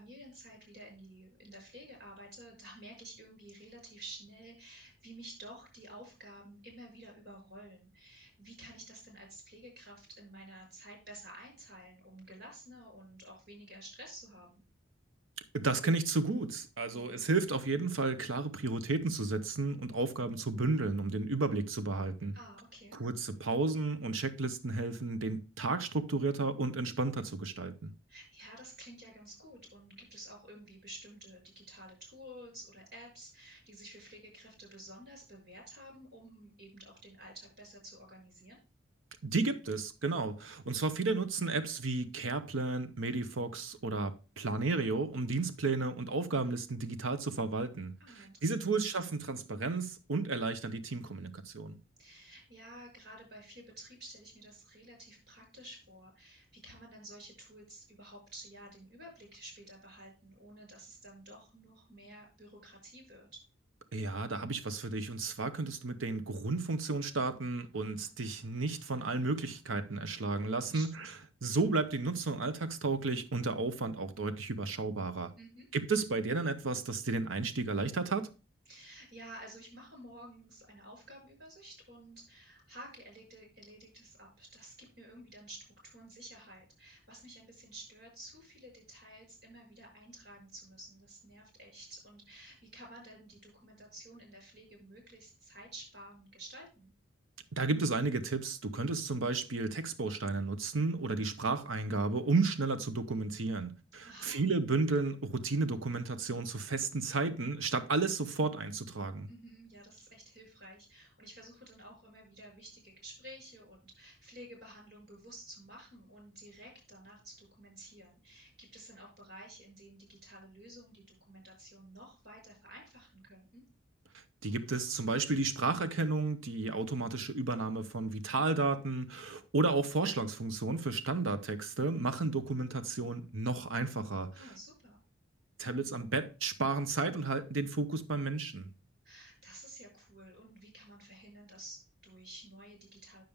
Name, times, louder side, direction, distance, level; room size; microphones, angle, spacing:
voice 1, 0.0-14.6 16.9-17.3 22.3-23.0 28.1-38.6 48.0-48.8 52.0-63.4 70.7-71.1 75.4-75.7 78.7-96.9 104.0-104.5 109.3-123.6 134.3-135.0 139.0-143.2, right 1 dB, 55° right, 5.9 m, -52 dB
voice 2, 15.5-22.3 23.0-27.9 39.2-51.8 63.9-70.9 71.4-75.3 75.7-78.3 97.5-109.3 124.4-134.3 135.6-138.7, right 3 dB, 85° right, 0.8 m, -33 dB
9.2 x 7.1 x 3.5 m
head